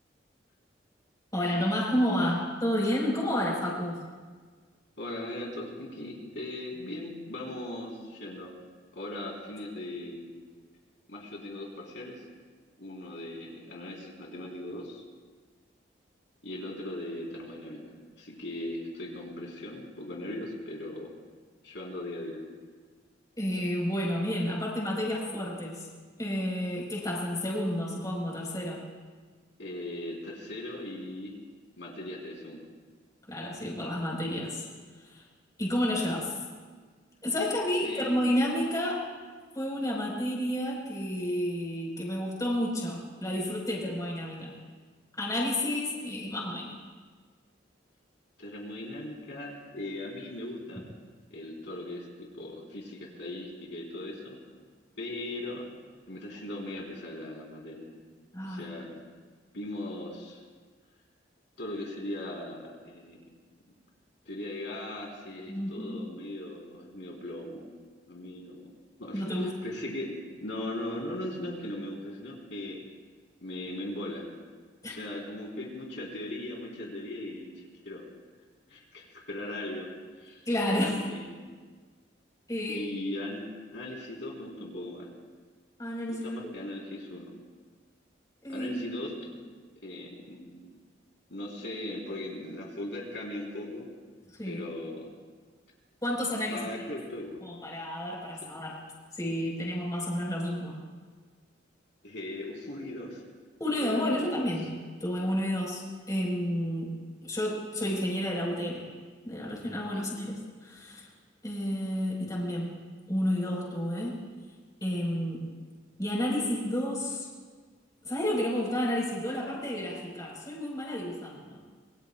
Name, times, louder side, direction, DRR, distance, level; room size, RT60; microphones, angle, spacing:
voice 1, 1.3-4.0 23.4-25.9 26.2-28.8 33.3-34.6 35.0-35.2 35.6-36.4 37.2-39.1 39.5-44.5 45.2-46.7 58.3-58.7 65.5-66.0 69.1-69.5 74.8-74.9 80.5-81.0 82.5-82.9 85.8-86.4 88.4-88.8 94.4-94.6 96.0-96.7 97.4-98.8 99.1-100.8 103.6-104.7 105.0-108.9 109.2-111.1 111.4-112.8 113.1-114.2 114.8-115.5 116.0-117.3 118.0-121.6, left 1 dB, 20° left, -3 dB, 4.4 m, -30 dB
voice 2, 5.0-8.5 8.9-10.3 11.1-12.2 12.8-15.0 16.4-21.1 21.6-22.4 29.6-31.3 31.8-32.6 37.8-38.2 48.4-50.8 51.3-54.4 55.0-55.6 56.1-57.9 58.4-59.0 59.5-60.4 61.6-63.2 64.3-67.6 68.1-68.7 69.0-72.8 73.4-74.2 74.9-78.1 78.7-80.5 81.1-81.5 82.7-83.5 83.7-85.1 86.1-87.3 88.5-89.1 89.8-90.7 91.3-93.9 94.4-95.1 96.5-97.4 102.0-103.2 103.8-104.5 109.9-110.1, left 1 dB, 70° left, -2 dB, 3.8 m, -39 dB
26.0 x 23.5 x 2.3 m, 1.5 s
head